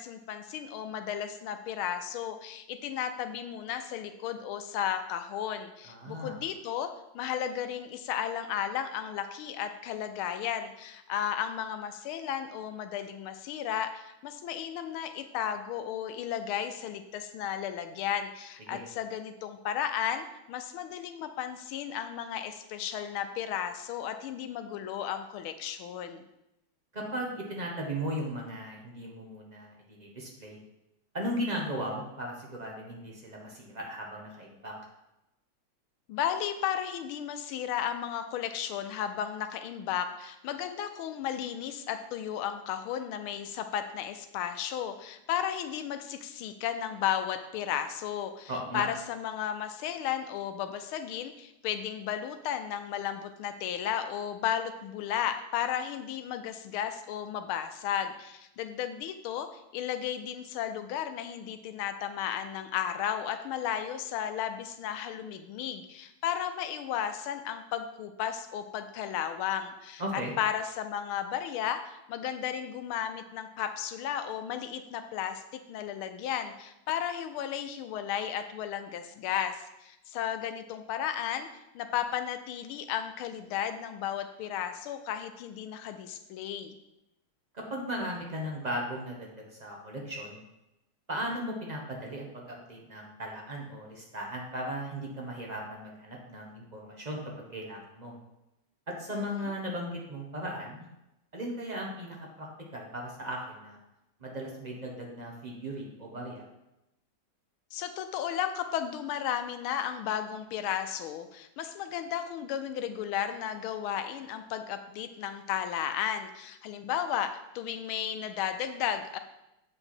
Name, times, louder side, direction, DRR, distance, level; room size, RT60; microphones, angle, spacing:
voice 1, 0.0-26.2 36.1-75.4 75.7-81.5 81.7-86.8 99.1-99.4 107.7-119.2, left 9 dB, 85° left, 9 dB, 1.5 m, -34 dB
voice 2, 5.9-6.4 18.7-18.8 26.9-30.6 31.1-34.7 48.5-48.8 70.0-70.3 87.5-90.4 91.1-98.1 98.9-100.8 101.3-103.8 104.2-106.4, equal, 30° right, -1 dB, 0.8 m, -37 dB
7.4 x 4.9 x 4.4 m, 0.90 s
omnidirectional pair, 2.3 m